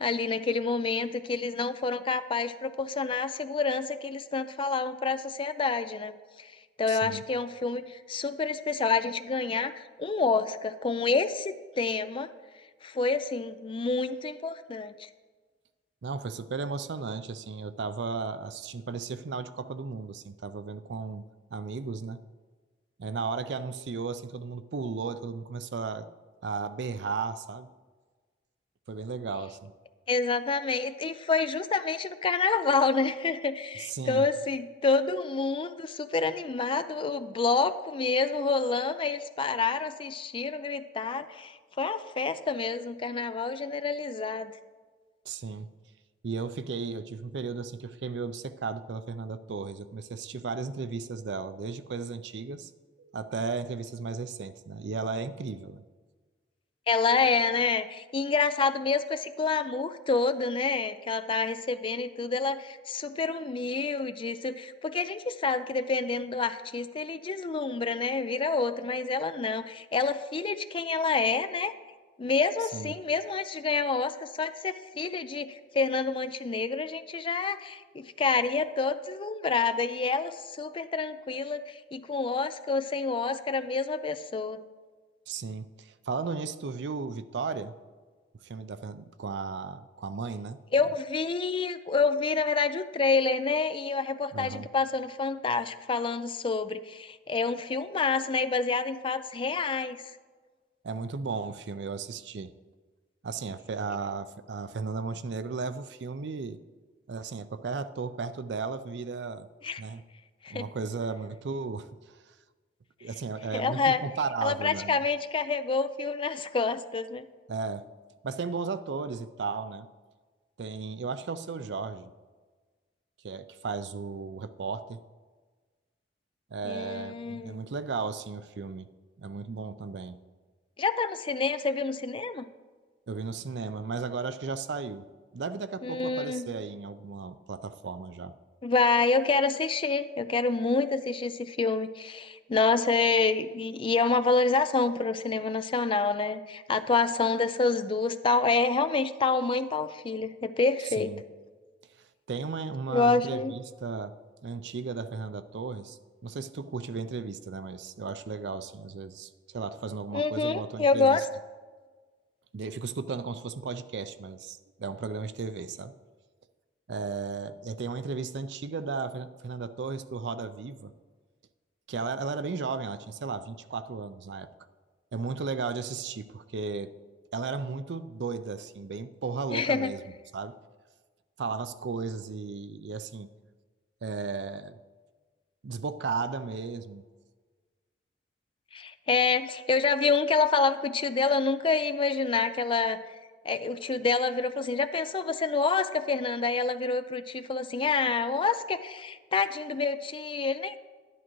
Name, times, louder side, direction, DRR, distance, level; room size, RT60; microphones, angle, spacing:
voice 1, 0.0-6.1 6.8-12.3 12.8-15.1 30.1-44.5 56.9-71.7 72.2-84.6 90.7-100.0 109.6-109.8 110.4-110.6 113.5-114.0 114.4-117.3 126.6-127.5 130.8-132.5 135.8-136.5 138.6-151.1 152.9-153.5 160.1-161.2 179.5-179.9 188.7-193.0 193.4-200.8, left 4 dB, 30° left, 12 dB, 0.4 m, -28 dB
voice 2, 6.9-7.2 16.0-21.2 21.5-22.2 23.0-26.1 26.4-27.7 28.9-29.7 33.8-34.2 45.3-45.7 46.2-52.7 53.0-55.8 72.7-72.9 85.3-87.7 88.4-90.6 94.3-94.7 100.8-102.5 103.2-106.6 107.1-109.5 109.8-110.0 110.5-111.9 113.0-115.0 117.5-117.8 118.2-119.9 120.6-122.1 123.2-125.0 126.5-128.9 129.2-130.2 133.1-135.1 135.3-138.3 151.0-151.2 152.3-154.1 154.4-161.2 162.5-165.9 166.9-170.9 171.9-174.5 175.1-176.9 177.3-180.0 180.3-180.5 181.4-183.3 184.0-184.8 185.6-187.0, right 4 dB, 75° right, 13 dB, 0.5 m, -35 dB
11.0 x 11.0 x 3.1 m, 1.4 s
head